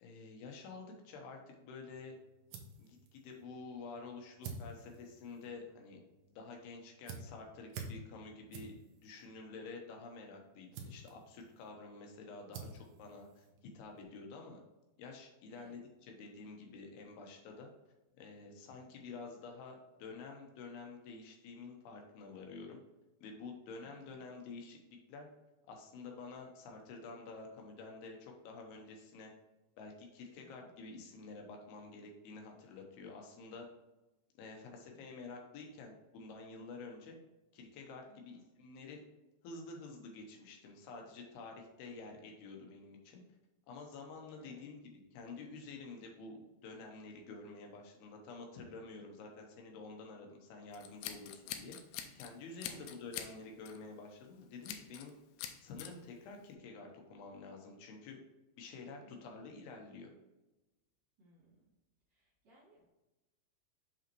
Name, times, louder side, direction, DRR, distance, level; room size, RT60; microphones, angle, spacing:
voice 1, 0.0-2.2 2.8-6.0 6.3-8.7 9.0-14.6 15.0-17.7 18.1-22.8 23.2-24.8 25.1-25.3 25.7-29.3 29.8-33.7 34.4-37.2 37.5-39.0 39.4-43.2 43.7-44.8 45.1-55.1 55.6-58.2 58.6-60.1, left 3 dB, 75° left, 2 dB, 2.9 m, -49 dB
sound 1, 1.9-14.0, right 4 dB, 80° right, 1.9 m, -52 dB
voice 2, 15.5-15.8 18.9-19.2 23.8-24.3 30.3-30.8 34.6-35.1 38.0-38.4 44.4-44.7 52.6-53.0 59.0-59.5 61.2-61.6 62.1-62.9, right 1 dB, 50° right, -7 dB, 3.7 m, -64 dB
Scissors, 50.7-52.3 52.6-53.3 53.7-53.9 54.6-55.1 55.4-55.9, left 10 dB, 90° left, 2.8 m, -44 dB
7.1 x 5.6 x 3.0 m, 1.0 s
omnidirectional pair, 4.9 m